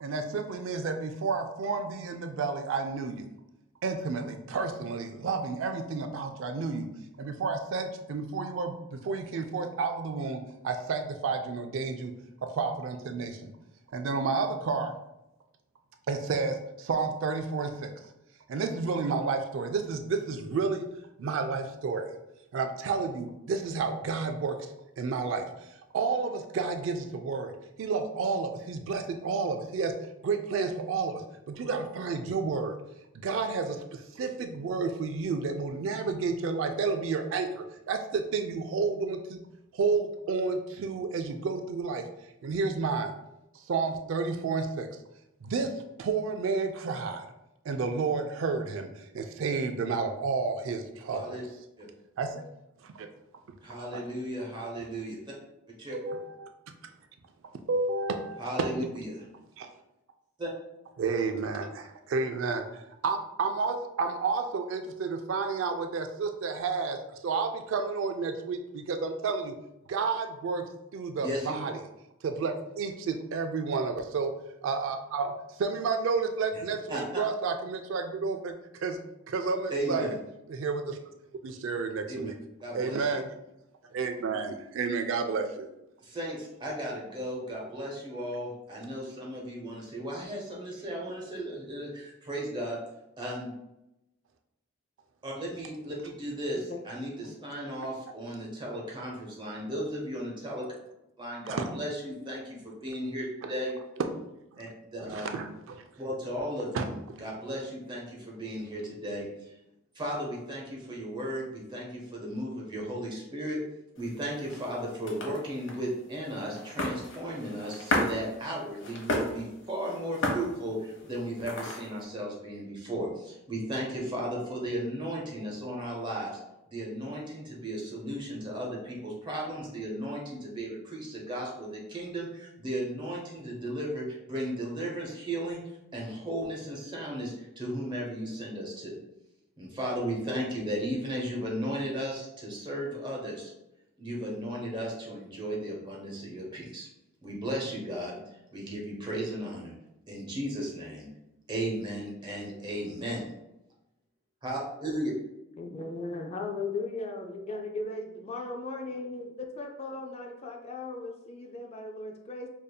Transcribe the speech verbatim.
And that simply means that before I formed thee in the belly, I knew you. Intimately, personally, loving everything about you. I knew you. And before I sent you, and before you were, before you came forth out of the womb, I sanctified you and ordained you a prophet unto the nation. And then on my other card, it says Psalm thirty-four and six. And this is really my life story. This is this is really my life story. And I'm telling you, this is how God works in my life. All of us, God gives us the word. He loves all of us. He's blessing all of us. He has great plans for all of us. But you got to find your word. God has a specific word for you that will navigate your life. That'll be your anchor. That's the thing you hold on to, hold on to as you go through life. And here's mine, Psalms thirty-four and six. This poor man cried, and the Lord heard him and saved him out of all his troubles. That's it. Hallelujah, hallelujah. Check. Hallelujah. Amen. Amen. I'm, I'm, also, I'm also interested in finding out what that sister has. So I'll be coming on next week because I'm telling you, God works through the yes, body to bless each and every one of us. So uh, uh, send me my notice next week, bro, so I can make sure I get over there because because I'm excited Amen. to hear what the will be sharing next Amen. week. God Amen. Amen. Amen. God bless you. Saints, I gotta go. God bless you all. I know some of you want to say, well, I had something to say. I want to say that. Praise God. Um, or let me let me do this. I need to sign off on the teleconference line. Those of you on the teleconference line, God bless you. Thank you for being here today. And uh, well, to all of you, God bless you. Thank you for being here today. Father, we thank you for your word. We thank you for the move of your Holy Spirit. We thank you, Father, for working within us, transforming us so that outwardly we'll be far more fruitful than we've ever seen ourselves being before. We thank you, Father, for the anointing that's on our lives, the anointing to be a solution to other people's problems, the anointing to be able to preach the gospel of the kingdom, the anointing to deliver, bring deliverance, healing, and wholeness and soundness to whomever you send us to. And Father, we thank you that even as you've anointed us to serve others, you've anointed us to enjoy the abundance of your peace. We bless you, God. We give you praise and honor. In Jesus' name, amen and amen. Hallelujah. Amen. Hallelujah. We're going to get ready tomorrow morning, the triple nine o'clock hour. We'll see you then by the Lord's grace.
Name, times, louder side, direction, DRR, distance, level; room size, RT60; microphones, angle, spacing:
voice 1, 0.0-3.3 3.8-6.9 7.2-12.1 12.5-13.5 13.9-14.9 16.1-17.9 18.5-20.9 21.2-22.1 22.5-25.5 25.9-27.5 27.8-29.9 30.2-32.8 33.2-39.4 39.7-42.0 42.4-43.1 43.5-44.9 45.4-45.7 46.0-47.3 47.6-51.4 52.2-52.4 52.8-53.1 53.9-54.0 56.0-56.5 57.7-58.4 59.6-59.7 61.0-69.6 69.9-71.7 72.2-74.3 74.6-75.3 75.6-79.0 79.3-80.1 80.5-81.0 81.4-82.3 82.7-83.3 83.9-85.7 101.5-101.7 103.4-103.5 104.0-104.1 104.5-104.6 105.0-105.8 106.7-106.9, right 4 dB, 70° right, 6 dB, 0.3 m, -31 dB
voice 2, 51.1-51.4 51.8-51.9 53.6-55.2 55.8-55.9 58.4-59.3 60.4-60.5 71.2-71.5 76.9-77.2 79.7-80.1 82.1-82.3 82.6-83.2 86.0-92.8 93.2-93.5 95.2-100.6 101.2-103.7 104.6-105.3 106.0-109.5 109.9-113.6 113.9-126.4 126.7-135.6 135.9-139.0 139.6-143.5 144.0-146.9 147.2-148.2 148.5-149.7 150.1-151.1 151.5-153.2 154.4-155.1, right 1 dB, 25° right, -3 dB, 1.0 m, -35 dB
trying to break an ice on the pond, 114.0-122.0, left 1 dB, 70° left, 0.9 m, -35 dB
voice 3, 155.6-162.5, left 3 dB, 30° left, 2 dB, 0.3 m, -37 dB
4.9 x 2.6 x 2.2 m, 0.89 s
head